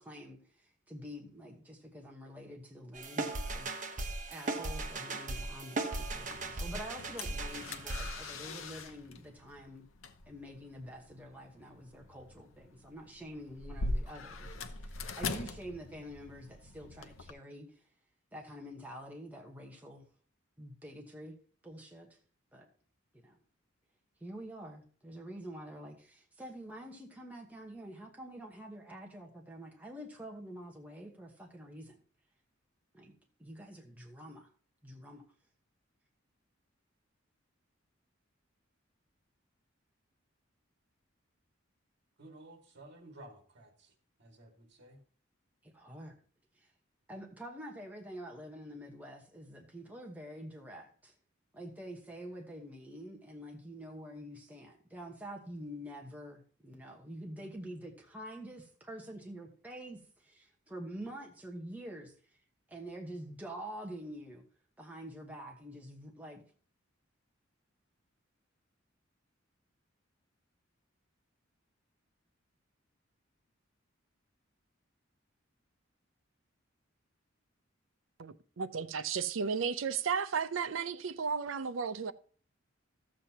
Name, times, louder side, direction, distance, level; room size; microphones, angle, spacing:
voice 1, 0.0-4.0 4.3-9.9 10.3-17.9 18.3-20.0 20.6-21.4 21.6-22.2 22.5-22.6 23.1-23.4 24.2-32.0 32.9-33.1 33.4-34.5 34.8-35.2 45.6-46.1 46.5-46.7 47.1-51.1 51.5-62.1 62.7-64.4 64.8-66.4, equal, 10° right, 1.2 m, -47 dB
sound 1, 2.9-8.8, right 2 dB, 40° right, 1.1 m, -38 dB
sound 2, 6.2-17.3, left 2 dB, 85° left, 0.8 m, -43 dB
voice 2, 42.2-43.7 44.2-45.0, right 1 dB, 60° right, 2.0 m, -53 dB
voice 3, 78.2-82.1, right 6 dB, 75° right, 0.6 m, -34 dB
13.5 x 7.6 x 2.9 m
head